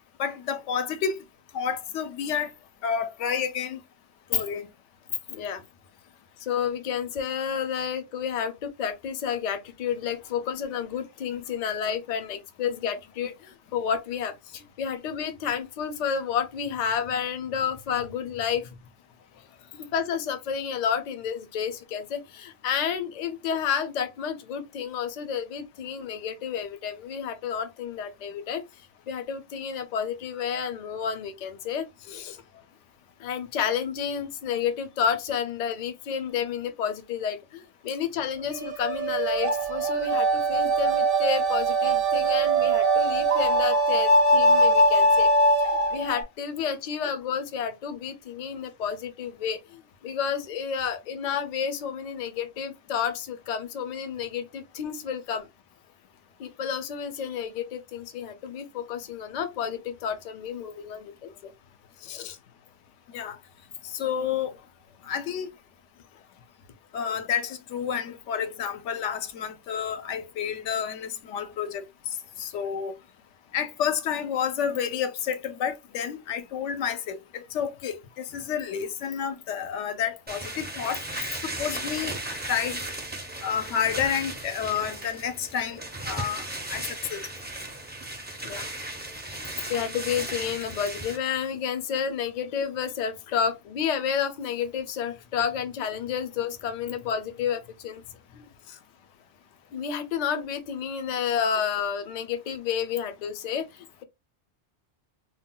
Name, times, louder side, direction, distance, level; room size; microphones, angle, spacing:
voice 1, 0.2-1.2 1.5-2.5 2.8-3.8 4.3-4.6 63.1-63.4 63.9-64.5 65.1-65.5 66.9-71.8 72.4-72.9 73.5-81.3 81.6-82.1 82.5-82.8 83.4-85.8 86.1-86.4 86.7-87.2, left 8 dB, 90° left, 0.9 m, -29 dB
voice 2, 5.3-5.6 6.4-18.7 19.8-28.6 29.1-32.4 33.2-45.3 45.9-55.5 56.4-61.5 62.0-62.4 88.4-88.7 89.7-98.0 98.3-98.8 99.7-104.0, left 7 dB, 50° left, 0.5 m, -30 dB
sound 1, 38.6-46.2, right 2 dB, 55° right, 0.8 m, -22 dB
sound 2, 80.3-91.2, right 1 dB, 15° right, 0.3 m, -36 dB
2.3 x 2.2 x 3.6 m
omnidirectional pair, 1.2 m